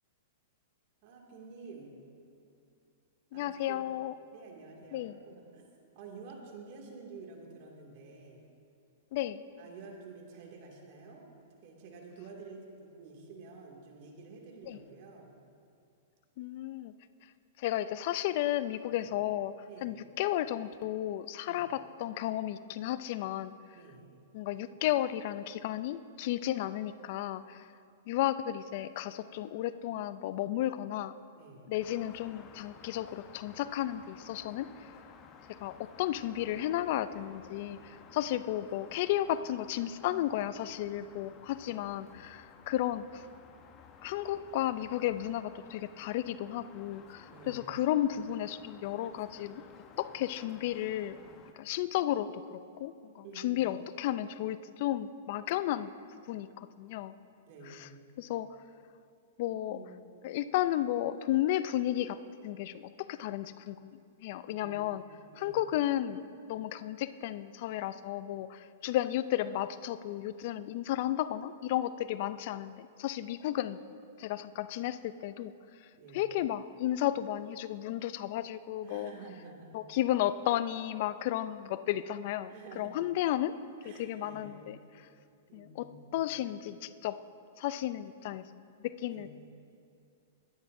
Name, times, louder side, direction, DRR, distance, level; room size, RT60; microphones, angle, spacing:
voice 1, 1.0-2.0 3.3-4.0 4.3-5.7 5.9-8.4 9.6-15.3 19.0-19.1 19.7-20.0 21.5-21.7 23.7-24.2 31.4-31.7 47.3-47.7 53.2-53.7 57.4-58.1 59.7-60.1 64.5-65.6 75.9-76.3 78.8-80.0 82.5-83.1 83.8-84.6 85.5-86.3 89.1-89.3, right 4 dB, 55° right, 0 dB, 2.3 m, -50 dB
voice 2, 3.3-4.1 4.9-5.2 9.1-9.4 14.7-14.8 16.4-16.9 17.6-19.5 19.8-23.5 24.3-27.6 28.1-31.2 31.7-34.7 35.6-43.2 44.0-49.6 50.0-51.2 51.5-55.9 56.3-57.1 57.7-57.9 58.2-58.5 59.4-59.8 60.2-62.2 62.4-65.0 65.4-66.2 66.5-73.8 74.2-75.5 76.1-79.1 79.7-83.6 83.8-85.1 85.5-87.2 87.6-88.4 88.8-89.3, left 13 dB, 55° left, 14 dB, 0.4 m, -33 dB
sound 1, 31.8-51.5, left 6 dB, 30° left, 0.8 m, -55 dB
21.5 x 9.9 x 2.6 m, 2.4 s
hypercardioid pair, 125°, 0 cm